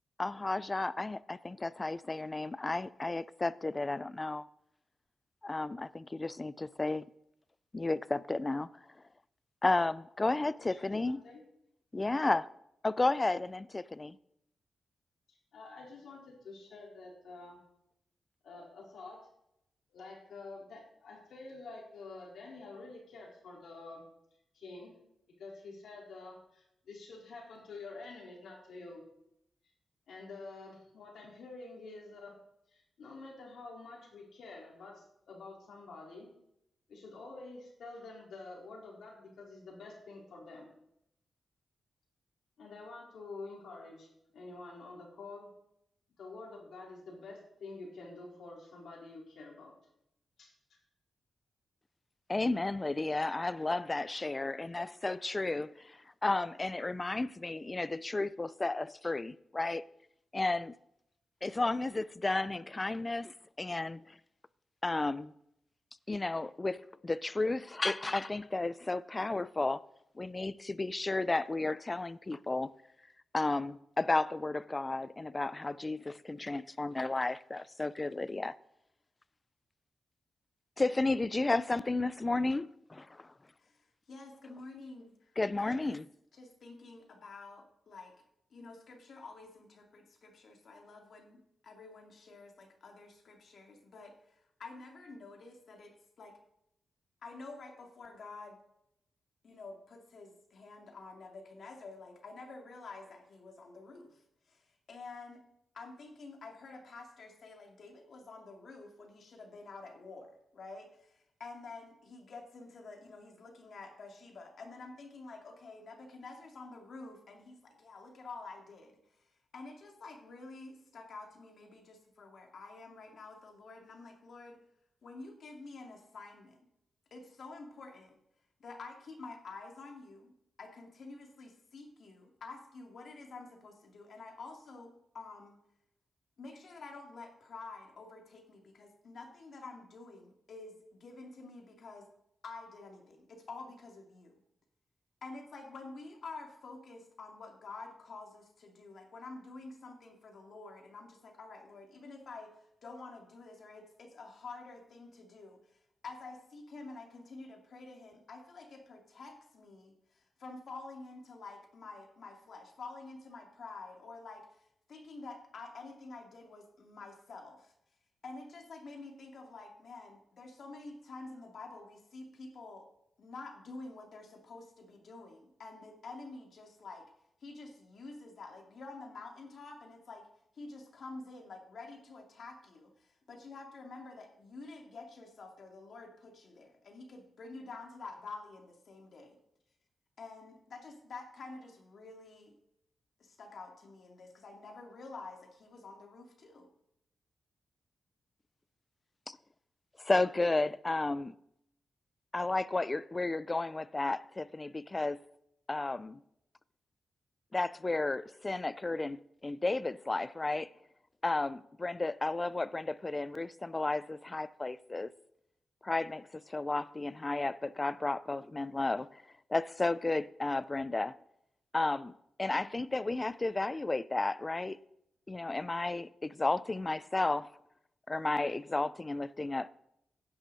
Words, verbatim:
Ahaja, I I think that's how you say your name. I I accepted it. I don't know. Um, I think you just need to say you accept it now. Um, go ahead, Tiffany. Yeah. Oh, go ahead, and then Tiffany. Uh, I just wanted to share that uh, uh, a thought, like uh, that. I feel like uh, Daniel really cared for the king because he said uh, this should happen to your enemies, not to you. And uh, what I'm hearing is, uh, no matter how much we care about about somebody, we should always tell them the word of God because it's the best thing for them. And I want to encourage anyone on the call. The word of God is the best thing you can do for somebody you care about. Amen, Lydia. I love that share, and that's so true. Um, and it reminds me, you know, the truth will set us free, right? And as long as it's done in kindness and, um, you know, with the truth, it, I think that is so powerful. We need to be sure that we are telling people um, about the Word of God and about how Jesus can transform their life. That's so good, Lydia. Tiffany, did you have something this morning? Yes, good morning. Good morning. Just thinking about, like, you know, scripture always interprets scripture. So I love when everyone shares like other scriptures, but I never noticed that it's like, I know right before God, you know, puts his hand on Nebuchadnezzar, like I never realized that he was on the roof. And I'm thinking, I've heard a pastor say like David was on the roof when he should have been out at war, right? And then he gets into the, you know, he's looking at Bathsheba. And then I'm thinking like, okay, Nebuchadnezzar's on the roof and he's like, yeah, look at all I did. And it just like really stuck out to me, maybe just for where I am right now with the Lord. And I'm like, Lord, when you give me an assignment, it's so important that I keep my eyes on you. I continuously seek you, ask you what it is I'm supposed to do. And I also um, make sure that I don't let pride overtake me, because nothing that I'm doing is given to me because I did anything. It's all because of you. And it's like when we are focused on what God calls us to do, like when I'm doing something for the Lord and I'm just like, all right, Lord, even if I don't want to do this, or it's it's a harder thing to do, as I seek him and I continue to pray to him, I feel like it protects me from falling into like my my flesh, falling into my pride, or like thinking that I, anything I did was myself. And it just like made me think of like, man, there's so many times in the Bible we see people not doing what they're supposed to be doing, and the enemy just like, he just uses that. Like you're on the mountaintop and it's like he just comes in like ready to attack you. But you have to remember that you didn't get yourself there. The Lord put you there, and he could bring you down to that valley in the same day. And that just, that kind of just really stuck out to me in this, because I never realized like he was on the roof too. So good. Um, I like what you're, where you're going with that, Tiffany, because um, that's where sin occurred in, in David's life, right? Um, Brenda, I love what Brenda put in. Roof symbolizes high places. Pride makes us feel lofty and high up, but God brought both men low. That's so good, uh, Brenda. Um, and I think that we have to evaluate that, right? You know, am I exalting myself, or am I exalting and lifting up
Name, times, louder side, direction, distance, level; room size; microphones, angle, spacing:
voice 1, 0.2-4.5 5.4-7.1 7.7-8.7 9.6-11.2 11.9-12.4 12.8-14.2 52.3-59.9 60.3-60.7 61.4-64.2 64.8-65.3 66.1-69.8 70.2-72.7 73.3-78.5 80.8-83.3 85.4-86.0 199.3-199.4 200.0-201.4 202.3-205.2 205.7-206.2 207.5-210.7 211.2-215.1 215.8-219.2 219.5-221.2 221.7-224.8 225.3-227.5 228.1-229.7, left 2 dB, 20° left, 0.4 m, -33 dB
voice 2, 10.3-11.4 12.1-12.2 15.5-17.6 18.4-19.2 19.9-24.0 24.5-25.0 25.4-29.1 30.1-32.3 32.7-36.3 36.9-40.7 42.6-45.5 46.2-49.7 50.4-50.8, left 3 dB, 90° left, 4.3 m, -48 dB
voice 3, 83.6-85.9 86.3-88.1 88.5-96.4 97.2-98.6 99.4-105.5 105.7-119.0 119.5-124.6 125.0-126.6 127.1-128.1 128.6-130.3 130.6-135.6 136.4-142.1 142.4-144.4 145.2-152.5 152.8-167.7 168.2-172.9 173.2-177.1 177.4-180.3 180.5-189.4 190.2-192.6 193.2-196.7, left 3 dB, 60° left, 2.6 m, -49 dB
16.5 x 10.5 x 4.1 m
wide cardioid pair, 145°, 0 cm